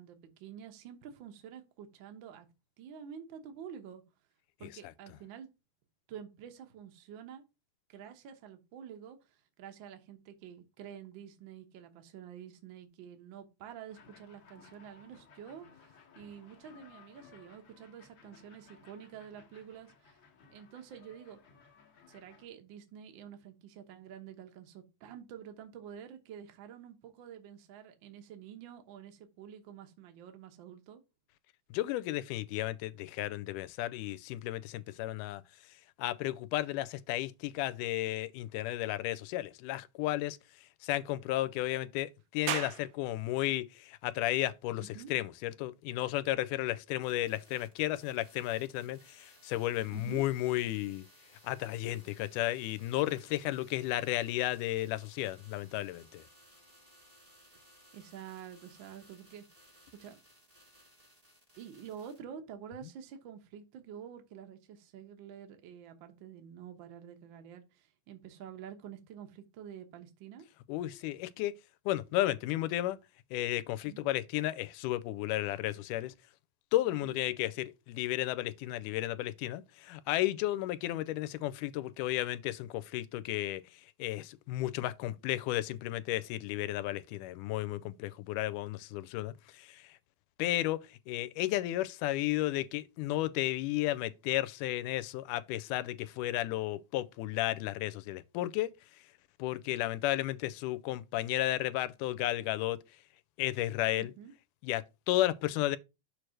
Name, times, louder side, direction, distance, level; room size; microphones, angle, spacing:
voice 1, 0.0-2.5 2.8-4.0 4.6-5.5 6.1-7.5 7.9-20.2 20.5-21.4 22.1-31.0 44.8-45.1 49.9-50.2 57.9-59.4 60.0-60.2 61.6-70.4 73.8-74.1 76.8-77.2 104.0-104.3, right 8 dB, 65° right, 1.2 m, -48 dB
sound 1, 13.9-22.5, left 6 dB, 60° left, 1.3 m, -60 dB
voice 2, 31.7-35.4 36.0-40.4 40.8-51.1 51.4-56.3 70.7-71.6 71.9-73.0 73.3-76.1 76.7-90.0 90.4-98.7 99.4-102.8 103.4-104.1 104.6-105.8, left 15 dB, 85° left, 2.1 m, -33 dB
sound 2, 42.5-55.6, right 9 dB, 90° right, 2.5 m, -48 dB
sound 3, 47.0-62.2, equal, 45° right, 0.4 m, -61 dB
6.6 x 3.3 x 6.1 m
omnidirectional pair, 3.6 m